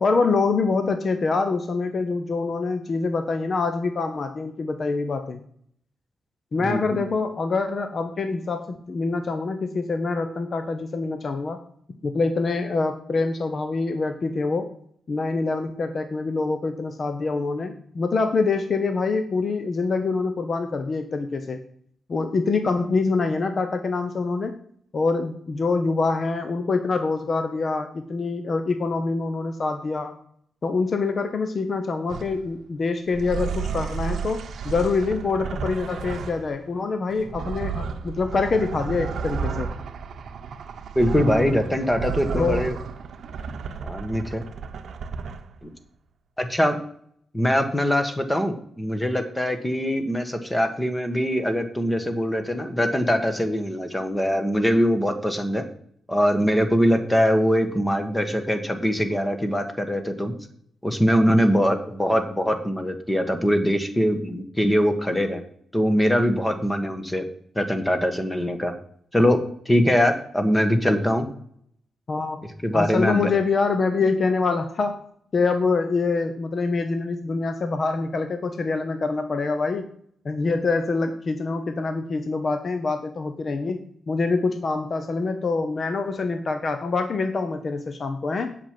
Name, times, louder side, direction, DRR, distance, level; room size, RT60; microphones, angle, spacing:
voice 1, 0.0-5.4 6.5-11.6 12.0-14.7 15.1-21.6 22.1-24.5 24.9-30.1 30.6-39.8 42.3-42.7 72.1-72.5 72.7-75.0 75.3-79.9 80.2-83.8 84.1-88.6, left 4 dB, 40° left, 7 dB, 0.8 m, -25 dB
sound 1, 32.1-32.4 33.1-36.6 37.1-45.6, right 5 dB, 60° right, 0.8 m, -32 dB
voice 2, 40.9-42.8 43.8-44.4 45.6-45.7 46.4-46.8 47.3-55.6 56.1-60.3 60.8-65.4 65.7-67.3 67.5-68.7 69.1-71.3 72.6-73.3, equal, 10° left, 7 dB, 1.3 m, -22 dB
7.9 x 5.9 x 7.6 m, 0.64 s
wide cardioid pair, 135°, 0 cm